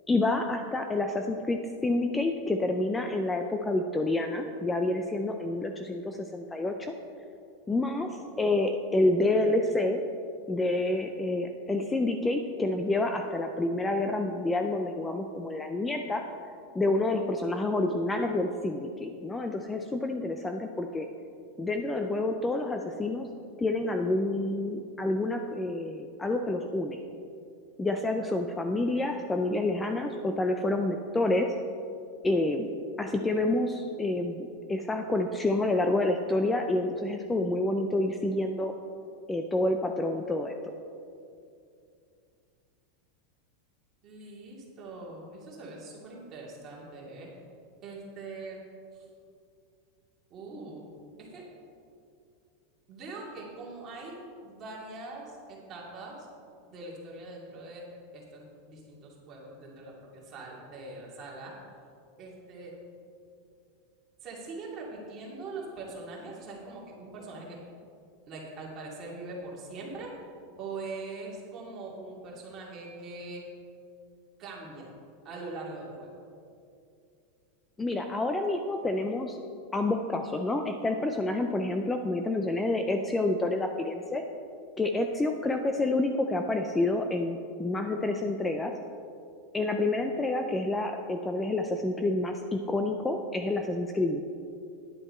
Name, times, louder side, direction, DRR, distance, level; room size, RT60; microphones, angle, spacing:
voice 1, 0.1-6.9 7.7-10.0 10.5-16.2 16.7-21.1 21.6-23.3 23.6-27.0 27.8-31.5 32.2-32.7 33.0-38.7 39.3-40.5 77.8-79.4 79.7-84.2 84.8-88.7 89.5-94.2, left 2 dB, 10° left, 5 dB, 0.4 m, -28 dB
voice 2, 44.0-47.3 47.8-48.6 48.9-49.1 50.3-50.8 51.2-51.5 52.9-54.2 54.4-56.3 56.6-57.8 58.1-61.6 62.2-62.8 64.2-67.6 68.3-70.1 70.6-73.4 74.4-74.9 75.2-76.2, right 3 dB, 30° right, -3 dB, 2.4 m, -42 dB
10.0 x 7.8 x 4.3 m, 2.5 s
supercardioid pair, 145°, 0 cm